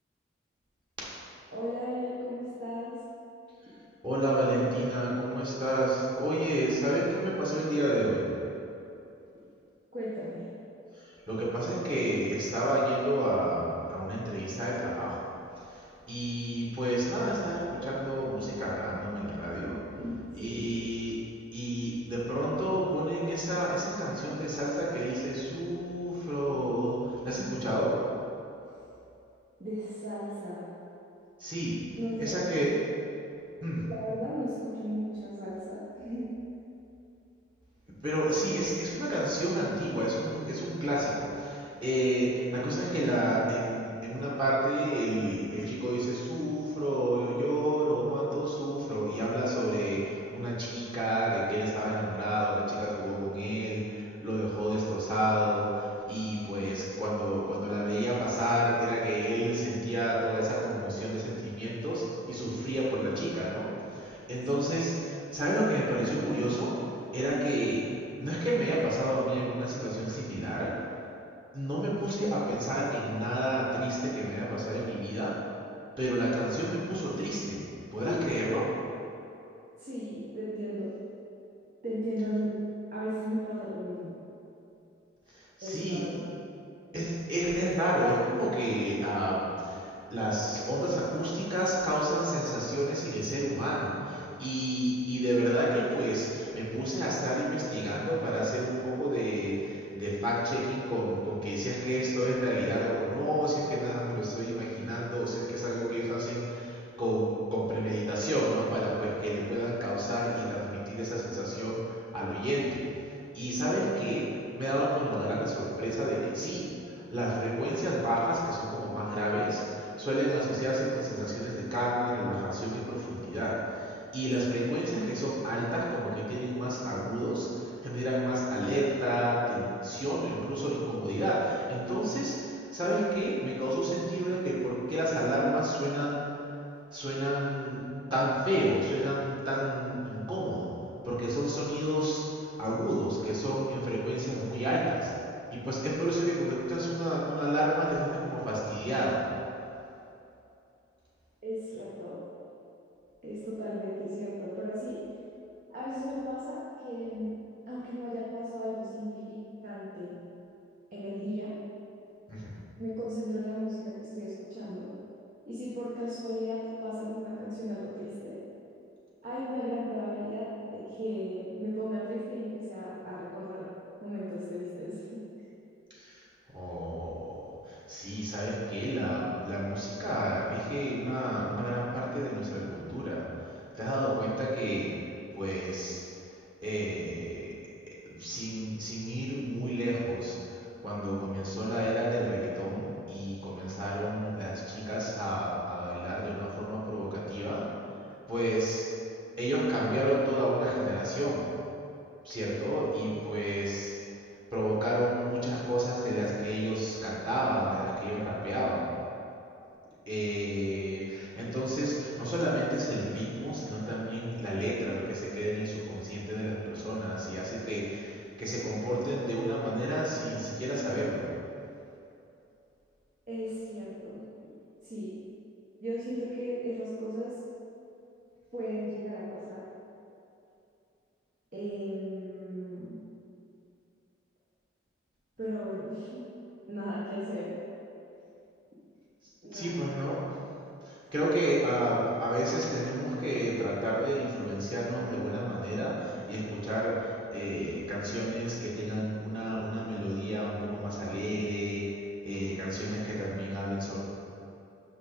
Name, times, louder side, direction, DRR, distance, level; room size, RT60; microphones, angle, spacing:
voice 1, 1.5-2.9 9.9-10.5 19.9-20.6 29.6-30.7 32.0-32.8 33.9-36.3 78.0-78.2 79.8-80.9 81.8-82.6 82.9-84.2 85.6-86.2 151.4-152.2 153.2-155.0 155.7-157.3 157.7-159.4 159.6-160.2 160.9-161.6 162.8-164.9 165.5-168.4 169.2-173.7 174.0-175.2 223.3-224.2 224.8-225.1 225.8-227.3 228.5-229.6 231.5-233.0 235.4-236.2 236.7-237.5 239.4-239.8, equal, 40° right, -8 dB, 1.2 m, -36 dB
voice 2, 4.0-8.2 11.0-15.2 15.5-19.8 20.4-21.1 21.5-27.9 31.4-31.7 32.2-32.7 33.6-33.8 38.0-67.8 68.2-70.7 71.5-75.3 76.0-77.6 77.9-78.6 85.3-86.0 86.9-112.8 113.3-116.6 116.9-136.2 136.9-137.8 138.1-140.7 141.0-145.1 145.5-149.2 162.3-162.5 175.9-176.2 176.5-184.9 185.3-186.0 186.6-187.5 188.0-197.6 198.3-198.9 199.4-201.4 202.2-203.9 204.5-208.8 210.1-221.2 239.5-240.2 240.8-251.8 252.2-254.0, right 1 dB, 25° right, -8 dB, 1.5 m, -31 dB
6.2 x 5.6 x 5.1 m, 2.7 s
head